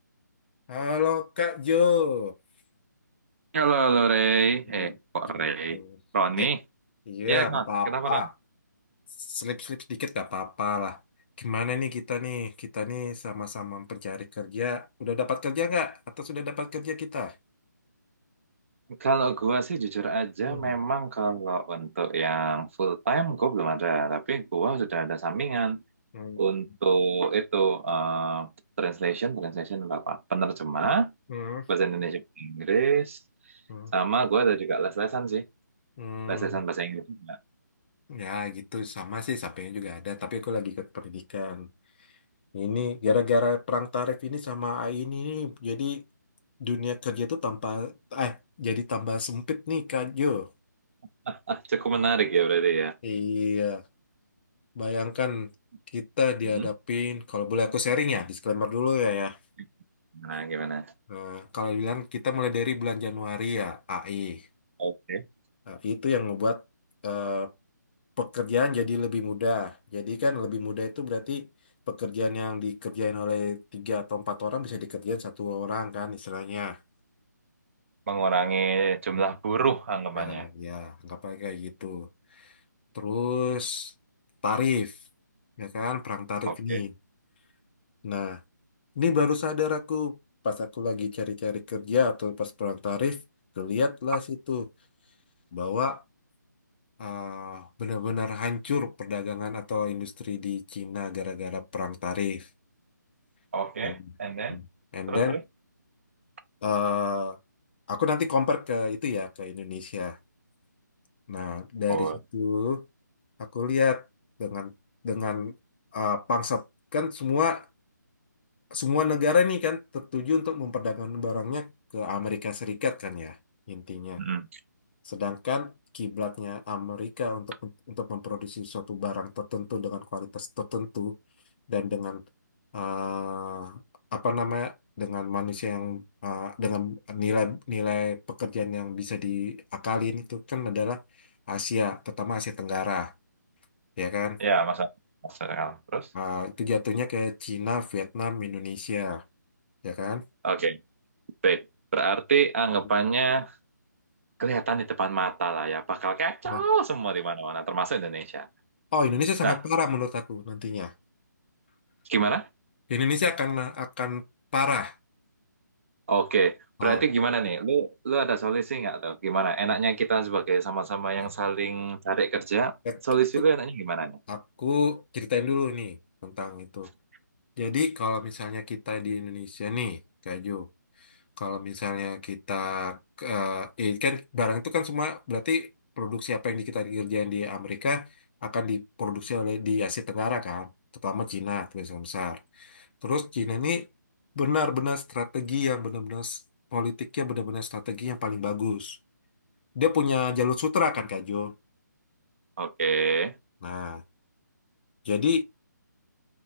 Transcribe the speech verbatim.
Halo Kak Jo. Halo, halo Ray. Eh, kok Ray? Aduh. Roni? Eh, iya, Ya, nggak Ron. Kenapa, apa-apa. Ron? Slip-slip sedikit gak apa-apa lah. Gimana nih kita nih? Kita nih sama-sama pencari kerja. Udah dapat kerja nggak? Atau sudah dapat kerja kita? Kalau gua sih jujur aja, Hmm. memang kalau untuk yang full time, gua belum ada. Tapi gua sudah ada sampingan Hmm. untuk itu eh, translation, translation itu apa? Penerjemah Hmm. bahasa Indonesia ke Inggris. Hmm. Sama gua ada juga les-lesan sih, les-lesan Hmm. bahasa Inggris juga. Ya gitu sama sih, sampingnya juga ada. Tapi aku lagi ikut pendidikan. Ini gara-gara perang tarif ini sama A I ini nih, jadi dunia kerja itu tanpa eh jadi tambah sempit nih Kak Jo. Ah, cukup menarik ya berarti ya. Iya. Bayangkan kita Hmm. dihadapin, kalau boleh aku sharing ya, disclaimer dulu ya ya. Nah, gimana? Eh, kalau bilang kita mulai dari bulan Januari ya, A I. Oke. Nah, itu yang membuat eh, pekerjaan jadi lebih mudah. Jadi kan lebih mudah itu berarti pekerjaan yang dikerjain oleh tiga atau empat orang bisa dikerjain satu orang kan istilahnya. Mengurangi jumlah buruh Nah, anggapannya. ya, nggak pakai kayak gitu. Terus tarif, ya kan, perang tarif ini. Oke. Nah, ini baru sadar aku pas aku lagi cari-cari kerja atau pas perang tarif, kelihatlah situ bahwa uh, benar-benar hancur perdagangan atau industri di Cina gara-gara perang tarif. Oke, Hmm. and then And terus then terus. uh, aku nanti compare ke itu ya ke Indonesia. Nah, dari Oh, situ aku lihat dengan dengan uh, pangsa kan semua semua negara nih kan tertuju untuk memperdagangkan barangnya ke Amerika Serikat kan ya intinya. mm, Sedangkan kiblatnya Amerika untuk untuk memproduksi suatu barang tertentu dengan kualitas tertentu dan dengan uh, apa namanya dengan manusia yang uh, dengan nilai nilai pekerjaan yang bisa diakalin itu kan adalah Asia, terutama Asia Tenggara, ya kan? ya masa masa akal. Terus, Uh, itu jatuhnya ke Cina, Vietnam, Indonesia, ya kan? oke, baik. Berarti anggapannya kelihatan di depan mata lah ya, bakal Nah, kacau semua di mana-mana, termasuk Indonesia. oh Indonesia sangat Nah, parah menurut aku nantinya. gimana? Indonesia akan akan parah. Oke, berarti Oh, gimana nih? Lu lu ada solusi nggak tuh? Gimana? Enaknya kita sebagai sama-sama yang ya. saling cari kerja, Ya, solusi lu enaknya gimana nih? aku ceritain dulu nih tentang itu. Jadi kalau misalnya kita di Indonesia nih, Kak Jo, kalau misalnya kita eh eh, kan barang itu kan semua berarti produksi apa yang di- kita kerjain di Amerika akan diproduksi oleh di Asia Tenggara kan, terutama Cina, terbesar besar. Terus Cina ini benar-benar strategi yang benar-benar s- politiknya benar-benar strategi yang paling bagus. Dia punya jalur sutra kan Kak Jo. Oke. Nah, jadi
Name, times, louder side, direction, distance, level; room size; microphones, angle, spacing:
voice 1, 0.7-2.3 4.7-4.9 5.7-5.9 6.4-6.5 7.1-8.3 9.3-11.0 11.4-17.3 20.4-20.7 26.1-26.4 31.3-31.7 33.7-33.9 36.0-36.6 38.1-41.7 42.5-46.0 46.6-50.5 53.0-53.8 54.8-55.5 55.9-59.4 61.1-64.5 65.7-66.6 67.0-67.5 68.2-71.5 71.9-76.8 79.2-79.3 80.2-82.1 82.4-82.5 82.9-83.9 84.4-85.0 85.6-86.9 88.0-88.4 89.0-90.2 90.4-93.2 93.6-94.7 95.5-96.0 97.0-102.5 103.8-104.1 104.5-104.6 104.9-105.4 106.6-107.4 107.9-110.2 111.3-112.8 113.4-114.0 114.4-114.7 115.0-115.5 115.9-116.6 116.9-117.7 118.7-123.4 123.7-124.2 125.0-131.2 131.7-132.2 132.7-133.8 134.1-141.0 141.5-143.1 144.0-144.4 146.1-149.2 149.8-150.2 156.5-156.6 158.9-160.9 162.9-164.2 164.5-164.9 166.8-167.0 171.2-171.3 172.8-173.0 174.3-176.9 177.6-180.0 180.3-180.7 181.4-185.7 186.0-188.1 188.4-190.7 191.0-193.9 194.4-196.4 196.7-199.0 199.7-201.5 203.6-204.0 205.0-205.4, left 5 dB, 30° left, 0.5 m, -29 dB
voice 2, 3.5-5.8 6.1-6.6 7.3-8.3 19.0-25.8 26.4-28.5 28.8-31.1 31.7-33.2 33.9-35.4 36.3-37.4 51.3-52.9 56.5-56.7 60.1-60.9 64.8-65.2 78.1-80.5 86.5-86.8 103.5-104.6 105.1-105.4 111.9-112.2 124.2-124.6 144.4-144.9 145.2-146.1 150.4-150.8 151.4-151.6 151.9-153.5 154.4-158.5 159.4-159.6 162.1-162.5 166.1-166.6 166.8-172.7 173.1-174.2 202.6-203.3, right 5 dB, 45° right, 0.6 m, -26 dB
4.0 x 2.2 x 4.1 m
figure-of-eight pair, 150°, 10 cm